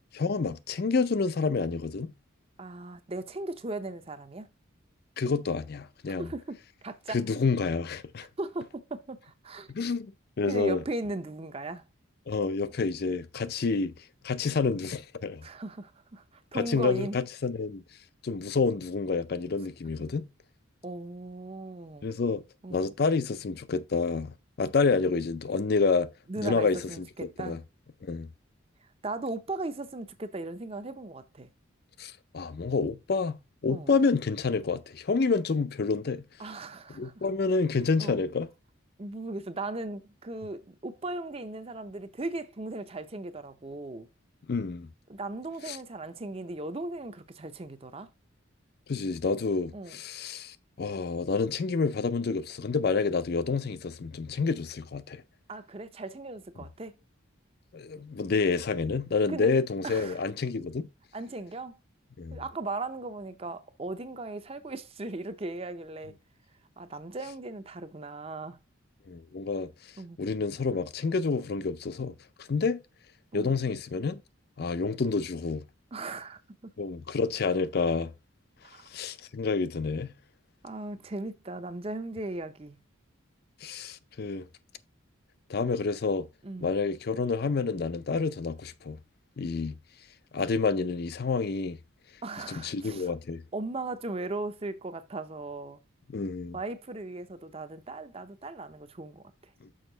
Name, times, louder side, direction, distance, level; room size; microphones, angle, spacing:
voice 1, 0.1-2.1 5.2-6.3 7.1-8.3 9.7-10.1 10.4-10.8 12.3-13.9 14.2-15.4 16.5-17.8 18.2-20.3 22.0-22.4 22.7-26.1 26.4-27.1 27.4-27.6 28.0-28.3 32.0-33.4 33.6-36.2 36.9-38.5 44.5-44.9 45.7-45.8 48.9-55.2 57.7-60.9 62.2-62.4 69.1-69.7 70.2-72.1 72.5-72.8 73.3-74.2 74.6-75.6 76.8-78.1 78.9-80.1 83.6-84.5 85.5-86.3 86.6-89.0 89.4-89.7 90.3-91.8 92.5-93.4 96.1-96.6, left 4 dB, 50° left, 0.5 m, -28 dB
voice 2, 2.6-4.5 6.2-7.2 8.4-9.7 10.5-11.9 15.4-17.2 20.8-22.1 22.6-22.9 26.3-27.6 29.0-31.5 33.7-33.9 36.4-37.3 38.0-38.2 39.0-44.1 45.1-48.1 49.7-50.0 55.5-56.9 59.3-59.5 59.8-60.3 61.1-61.8 62.3-66.1 66.8-68.6 70.0-70.2 73.3-73.6 75.9-76.7 78.6-78.9 80.6-82.8 86.4-86.7 92.2-93.1 93.5-95.8 96.5-99.2, right 2 dB, 30° right, 0.6 m, -37 dB
6.5 x 5.2 x 3.9 m
head